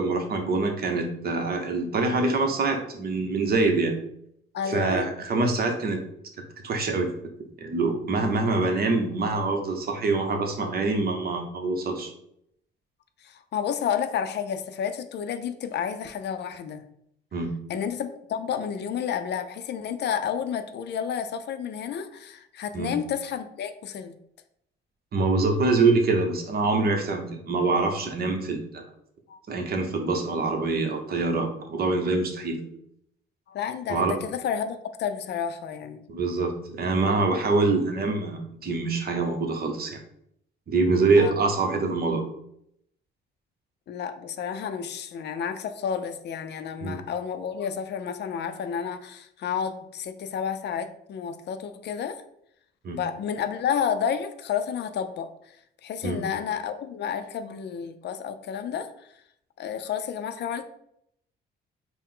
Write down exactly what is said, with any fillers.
لمّا رُحنا الجونة كانت الطريق حوالي خمس ساعات من من زايد يعني، أيوه، أيوه. فخمس ساعات كانت كانت كانت وحشة أوي، اللي هو مه مهما بانام مهما بافضل صاحي ومهما باسمع أغاني ما ما ما باوصلش. ما هو بُص هاقول لك على حاجة، السفريات الطويلة دي بتبقى عايزة حاجة واحدة، إمم. إن أنت تبقى مطبّق من اليوم اللي قبلها، بحيث إن أنت أول ما تقول يالّا يا سفر من هنا، هتنام إمم. تصحى تلاقيك وصلت. ما هو بالضبط ناس بيقولوا لي كده، بس أنا عمري ما عرفت أعمل كده، ما باعرفش أنام في ال في أيًا كان في الباص أو العربية أو الطيارة، الموضوع بالنسبة لي مستحيل. لأ أنت أنت كده فرهدة أكتر بصراحة يعني. بالضبط، يعني مهما باحاول أنام دي مش حاجة موجودة خالص يعني، دي بالنسبة لي آه. أصعب حتّة في الموضوع. لأ بصراحة أنا مش أنا عكسك خالص، يعني أنا أمّا إمم. أول ما باقول هاسافر مثلًا وعارفة إن أنا هاقعد ست، سبع ساعات مواصلات وكده، ب إمم. من قبلها direct خلاص أنا هاطبّق، بحيث إن إمم. أنا أول ما أركب الباص أو الكلام ده، آآ خلاص يا جماعة السلام عليكم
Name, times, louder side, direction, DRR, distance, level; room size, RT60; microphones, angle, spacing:
voice 1, 0.0-3.9 4.7-6.0 6.6-7.1 7.6-12.1 17.3-17.5 22.7-22.9 25.1-28.8 29.5-32.6 33.9-34.2 36.1-40.0 40.7-42.2 46.8-47.0 52.8-53.0 56.0-56.2, right 3 dB, 50° right, 4 dB, 0.8 m, -25 dB
voice 2, 4.5-5.1 13.2-16.8 17.7-24.1 29.3-29.4 33.5-36.0 41.2-41.3 43.9-52.2 52.9-55.3 55.8-58.9 59.6-60.6, left 8 dB, 60° left, 9 dB, 0.4 m, -31 dB
4.3 x 2.1 x 3.7 m, 0.74 s
cardioid pair, 90°, 20 cm